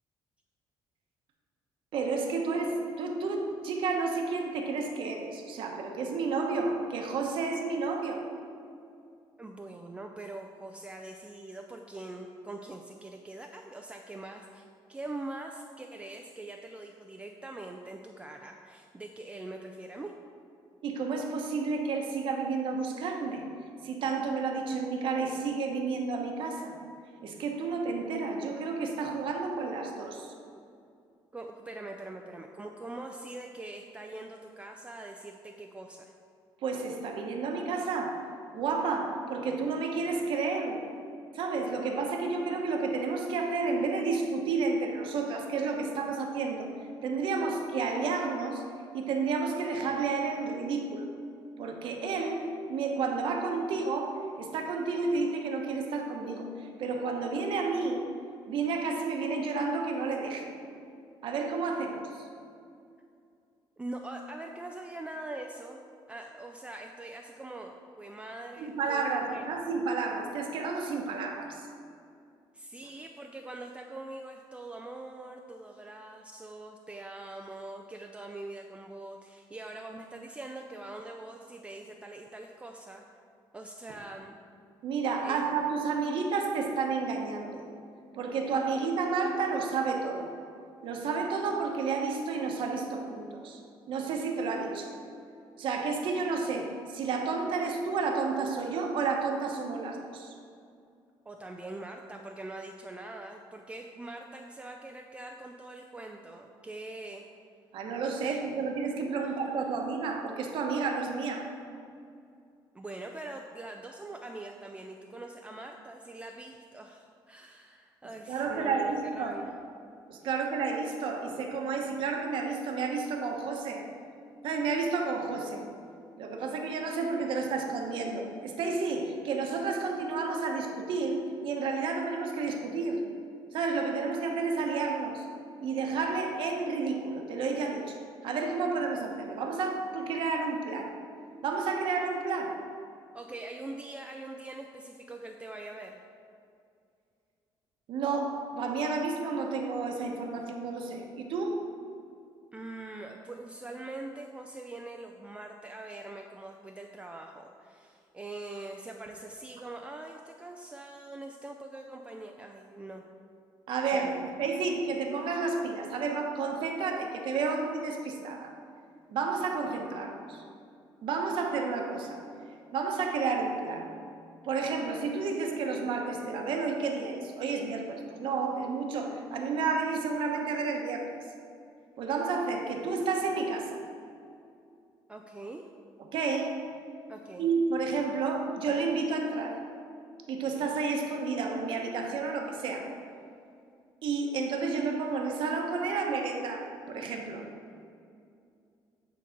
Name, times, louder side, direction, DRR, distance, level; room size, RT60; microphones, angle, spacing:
voice 1, 1.9-8.2 20.8-23.5 23.8-26.8 27.2-30.3 36.6-38.2 38.5-40.8 41.3-48.6 48.9-51.1 51.6-58.1 58.5-60.5 61.2-62.3 68.6-71.7 84.8-87.7 88.1-90.3 90.8-93.6 93.9-94.9 95.6-100.3 107.7-111.4 118.3-119.4 120.1-123.8 124.4-125.7 126.2-133.0 133.5-135.3 135.6-140.9 141.4-142.6 147.9-151.6 163.7-168.6 169.1-170.4 171.0-172.2 172.7-174.0 174.4-181.2 182.0-183.8 186.0-186.6 187.4-189.6 190.3-192.9 194.0-197.5, right 4 dB, 70° right, 2 dB, 1.0 m, -31 dB
voice 2, 9.4-20.1 31.3-36.1 63.8-65.8 66.1-69.5 72.5-83.0 83.5-84.4 85.2-85.4 101.3-107.2 108.2-108.4 109.2-109.4 112.7-119.5 143.1-146.0 152.5-163.0 163.9-164.2 185.1-185.7 187.1-187.4, right 2 dB, 15° right, 3 dB, 0.4 m, -43 dB
9.3 x 3.9 x 5.1 m, 2.4 s
cardioid pair, 135°, 9 cm